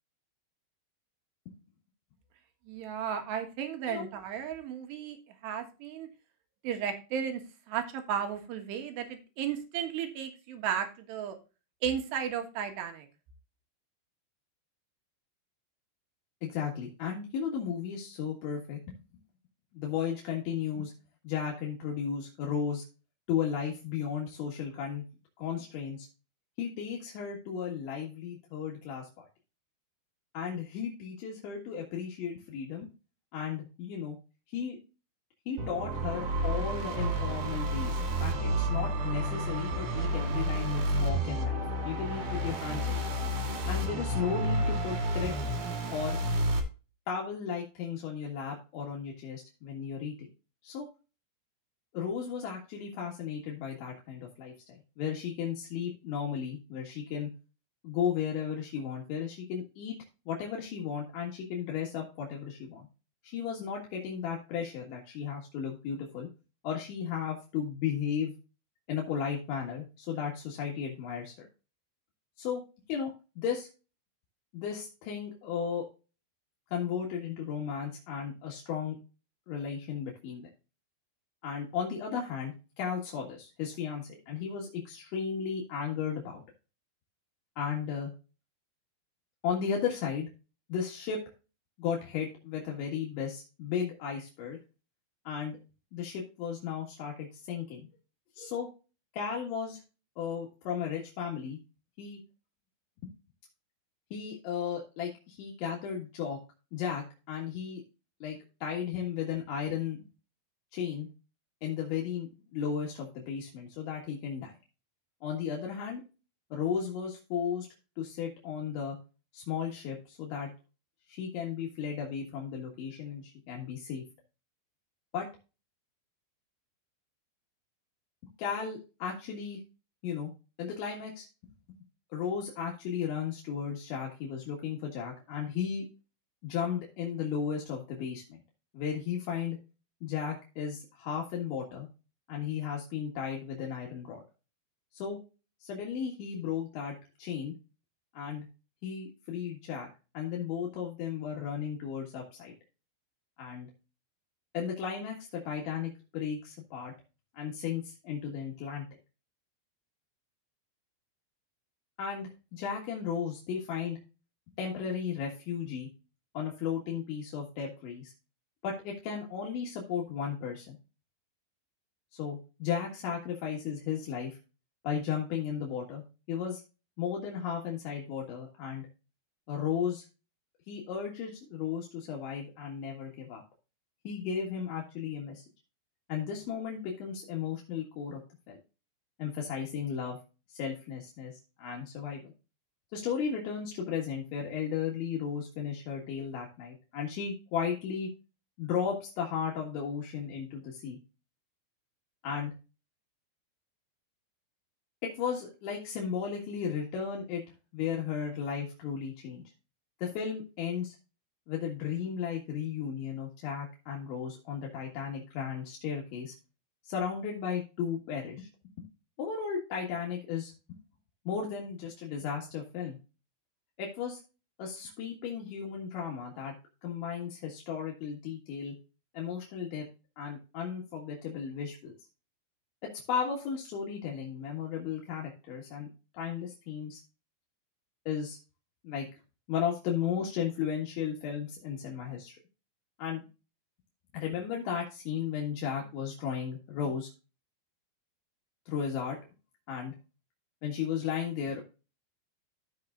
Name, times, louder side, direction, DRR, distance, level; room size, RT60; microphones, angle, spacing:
voice 1, 2.7-5.2 5.4-6.1 6.6-11.4 11.8-13.1, right 8 dB, 70° right, 6 dB, 3.6 m, -34 dB
voice 2, 16.4-19.0 19.7-20.9 21.2-22.8 23.3-25.0 25.4-26.1 26.6-29.3 30.3-32.9 33.3-34.2 34.5-34.8 35.5-43.0 43.5-45.3 45.9-46.2 47.1-50.1 50.6-50.9 51.9-57.3 57.8-60.0 60.3-62.9 63.2-66.3 66.6-68.3 68.9-71.5 72.4-72.6 72.9-73.7 74.5-75.9 76.7-79.0 79.5-80.5 81.4-86.4 87.6-88.1 89.4-90.3 90.7-91.2 91.8-94.6 95.3-95.6 95.9-97.9 98.4-98.7 99.1-99.8 100.2-101.6 102.0-102.2 103.0-103.1 104.1-106.4 106.7-107.8 108.2-110.0 110.7-111.1 111.6-114.5 115.2-116.0 116.5-117.7 118.0-119.0 119.3-120.5 121.1-124.1 125.1-125.3 128.2-129.6 130.0-130.3 130.6-131.3 131.7-131.8 132.1-135.9 136.4-138.4 138.7-139.6 140.0-141.9 142.3-144.2 144.9-145.2 145.6-147.5 148.1-148.5 148.8-149.9 150.1-152.5 153.4-153.7 154.5-156.9 157.3-158.9 162.0-164.0 164.6-165.9 166.3-168.1 168.6-170.8 172.1-174.4 174.8-176.0 176.3-176.6 177.0-178.9 179.5-180.1 180.7-183.4 184.1-185.5 186.1-188.2 188.5-188.6 189.2-190.2 190.5-191.3 191.6-192.3 192.9-198.1 198.6-201.0 202.2-202.5 205.0-207.4 207.7-209.4 210.0-211.0 211.5-216.3 216.8-218.5 219.2-220.5 221.3-223.0 223.8-224.2 224.6-226.5 226.8-228.8 229.1-229.9 230.2-231.9 232.8-237.0 238.1-238.4 238.8-239.1 239.5-242.4 243.0-243.2 244.1-247.1 248.7-249.2 249.7-249.9 250.6-251.7, left 7 dB, 80° left, -1 dB, 4.1 m, -35 dB
sound 1, 35.6-46.6, equal, 50° right, 3.1 m, -30 dB
15.5 x 6.0 x 2.5 m, 0.31 s
omnidirectional pair, 5.3 m